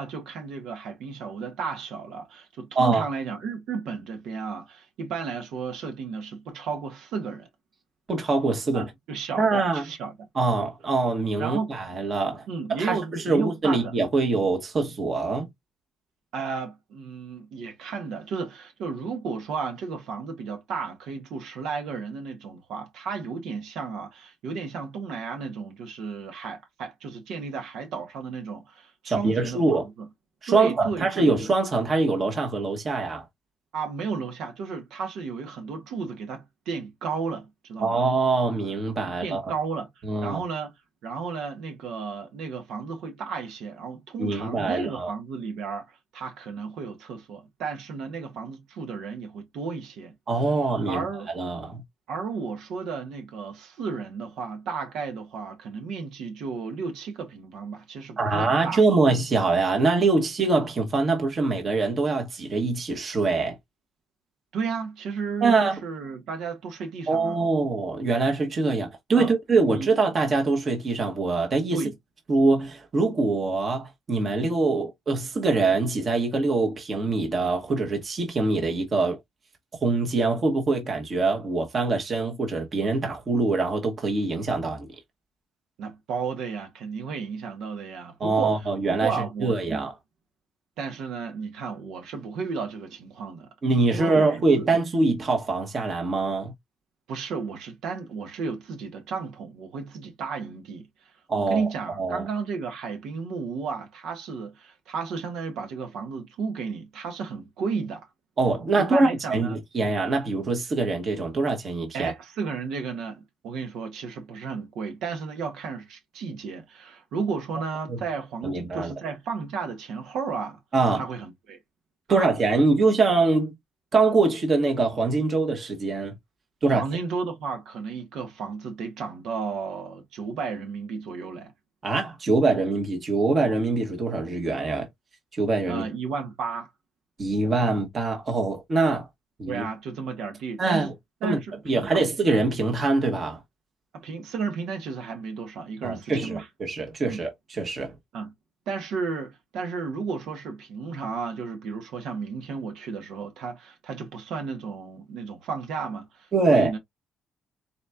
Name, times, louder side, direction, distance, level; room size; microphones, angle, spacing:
voice 1, 0.0-7.5 8.7-10.3 11.4-11.7 12.5-13.9 16.3-30.1 30.5-31.3 33.7-38.0 39.1-40.7 41.0-50.1 50.4-50.6 50.9-51.3 52.1-58.8 64.5-67.4 69.2-69.3 69.7-69.9 71.7-71.9 85.8-89.9 90.8-93.5 93.9-94.7 97.1-100.9 101.3-108.1 108.8-109.6 111.9-120.6 120.9-121.6 122.1-122.3 126.6-131.5 135.7-136.7 139.5-140.9 141.2-142.1 143.9-146.5 147.1-147.2 148.1-148.3 148.7-156.8, right 5 dB, 80° right, 1.3 m, -33 dB
voice 2, 2.7-3.1 8.1-8.8 9.3-9.8 10.3-12.4 12.7-15.5 29.1-29.9 30.4-33.2 37.8-39.5 40.0-40.4 44.2-45.1 50.3-51.1 51.3-51.8 58.2-63.6 65.4-65.8 67.1-71.8 72.3-79.2 79.8-84.9 88.2-89.1 89.4-89.9 93.6-96.5 101.3-101.7 101.9-102.2 108.4-112.1 117.9-118.0 118.4-118.9 120.7-121.0 122.1-123.5 123.9-126.1 126.6-126.8 131.8-134.9 135.3-135.8 137.2-139.1 139.4-139.6 140.6-140.9 141.2-141.4 141.6-143.4 145.8-147.9 156.3-156.7, right 3 dB, 30° right, 1.2 m, -24 dB
4.2 x 4.1 x 2.2 m
cardioid pair, 170°, 0 cm